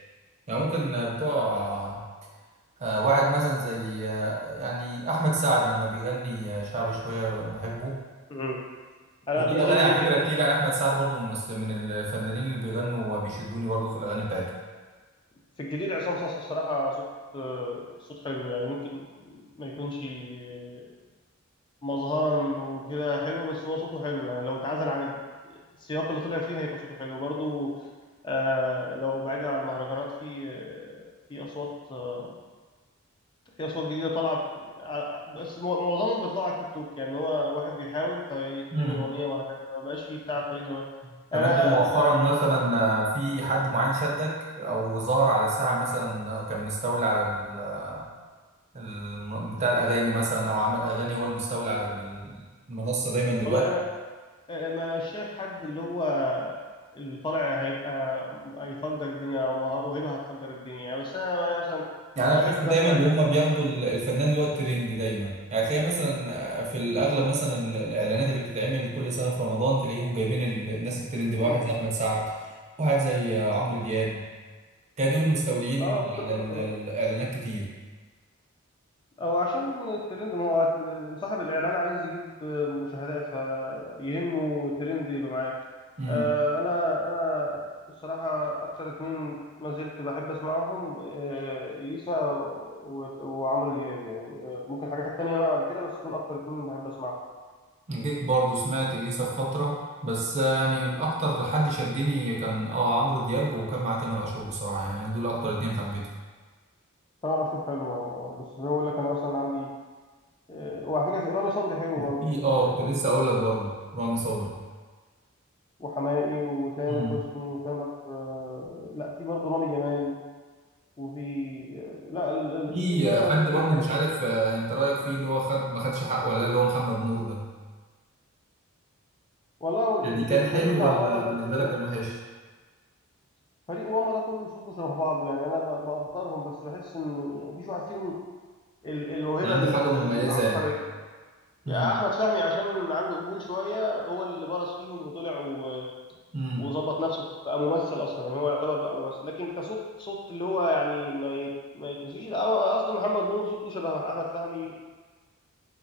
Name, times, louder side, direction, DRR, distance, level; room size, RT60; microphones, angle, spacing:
voice 1, 0.5-2.0 2.8-8.0 9.4-14.5 38.7-39.0 41.3-48.1 48.7-52.3 52.7-53.6 62.2-72.5 72.8-74.2 75.0-77.7 86.0-86.3 97.9-99.8 100.0-106.1 111.9-114.6 116.9-117.2 122.7-127.4 130.0-132.2 139.4-140.7 141.7-141.9 146.3-146.7, right 2 dB, 35° right, -3 dB, 0.5 m, -26 dB
voice 2, 8.3-8.6 9.3-10.0 15.6-17.1 17.3-20.9 21.8-25.2 25.4-27.7 28.2-31.0 31.3-32.3 33.6-40.9 41.3-42.3 53.4-53.8 54.5-56.6 56.9-61.9 62.3-63.1 71.4-71.6 75.8-76.7 79.2-85.5 86.1-87.7 88.0-97.2 107.2-109.7 110.5-112.9 115.8-120.2 121.0-123.8 129.6-131.7 133.7-138.2 138.8-140.7 141.7-145.9 146.6-154.7, left 1 dB, 25° left, -1 dB, 0.4 m, -30 dB
3.3 x 3.0 x 2.6 m, 1.4 s
head